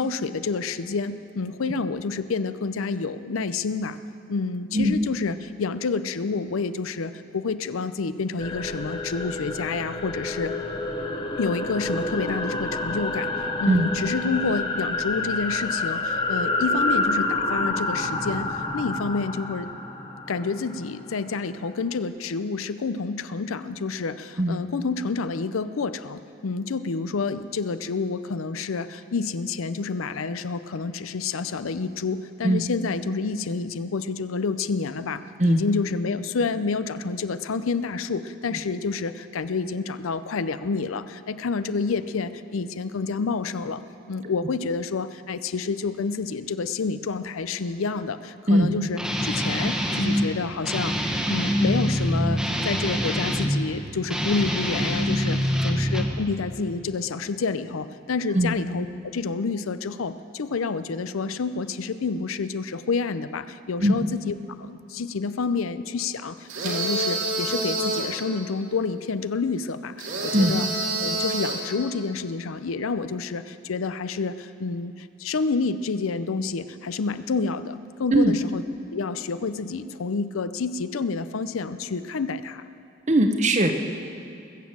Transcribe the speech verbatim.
水的这个时间，嗯，会让我就是变得更加有耐心吧。嗯，其实就是养这个植物，我也就是不会指望自己变成一个什么植物学家呀，或者是有一个什么特别大的这个成就感。嗯，只是通过养植物这件事情，呃，一方面就是打发了这个时间，另一方面就会感觉自己在家里头跟这个植物是共同成长，就是呃共同成长的一个过程。嗯，就比如说这个植物，我可能是疫情前就是买来的时候，可能只是小小的一株，但是现在就是疫情已经过去这个六七年了吧，已经就是没有，虽然没有长成这个苍天大树，但是就是感觉已经长到快两米了。哎，看到这个叶片比以前更加茂盛了。嗯，我会觉得说，哎，其实就跟自己这个心理状态是一样的，可能就是之前自己觉得好像嗯没有什么在这个国家自己就是孤立无援呀，就是总是封闭在自己的这个小世界里头，但是家里头这种绿色之后，就会让我觉得说，生活其实并不是就是灰暗的吧，有时候自己往积极的方面去想，可能就是也是给自己的生命中多了一片这个绿色吧。我觉得，嗯，就是养植物这件事情上，也让我就是觉得还是，嗯，生命力这件东西还是蛮重要的。更多的时候要学会自己从一个积极正面的方向去看待它。嗯，是。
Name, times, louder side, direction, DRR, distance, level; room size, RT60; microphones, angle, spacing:
voice 1, 0.0-4.0 4.3-10.5 11.4-13.3 13.6-19.7 20.3-43.8 44.1-51.0 51.3-70.7 71.0-78.6 78.9-82.6, left 4 dB, 90° left, 12 dB, 0.5 m, -29 dB
sound 1, 8.4-21.1, left 2 dB, 20° left, 0.9 m, -28 dB
Guitar, 49.0-50.3 50.6-53.6 54.0-56.2, equal, 5° right, 1.0 m, -25 dB
sound 2, 66.5-68.2 70.0-71.7, right 2 dB, 80° right, 2.3 m, -27 dB
voice 2, 83.1-83.7, right 1 dB, 35° right, 6 dB, 0.9 m, -20 dB
21.0 x 7.3 x 7.4 m, 2.5 s
head